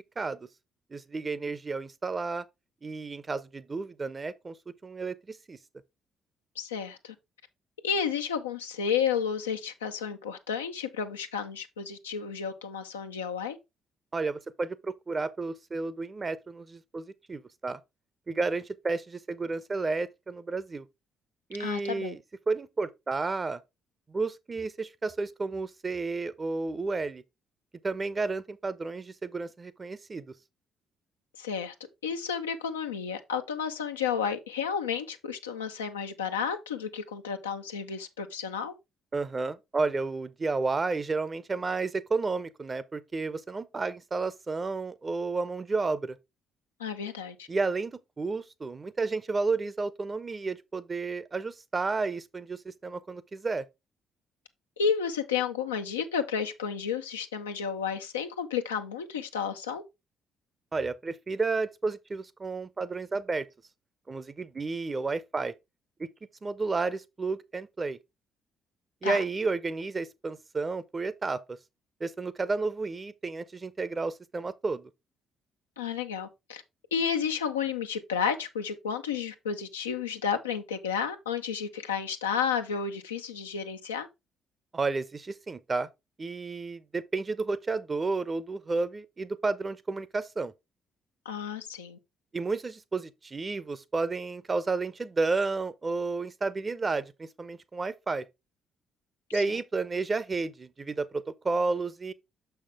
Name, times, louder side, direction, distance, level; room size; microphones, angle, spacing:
voice 1, 0.9-2.4 2.8-4.6 4.8-5.6 14.1-17.8 18.3-20.9 21.5-23.6 24.1-27.2 27.8-30.3 39.1-46.2 47.5-53.7 60.7-63.5 64.1-65.5 66.0-66.1 66.4-68.0 69.0-71.6 72.0-74.9 84.7-85.9 86.2-90.5 92.3-98.3 99.3-102.1, right 3 dB, 30° right, 0.7 m, -31 dB
voice 2, 6.6-7.1 7.8-13.6 21.6-22.2 31.4-31.7 32.0-38.7 46.8-47.5 54.8-59.8 69.0-69.2 75.8-76.6 76.9-84.1 91.3-92.0 99.3-99.6, left 7 dB, 85° left, 0.6 m, -32 dB
6.4 x 5.8 x 3.4 m
figure-of-eight pair, 45°, 0 cm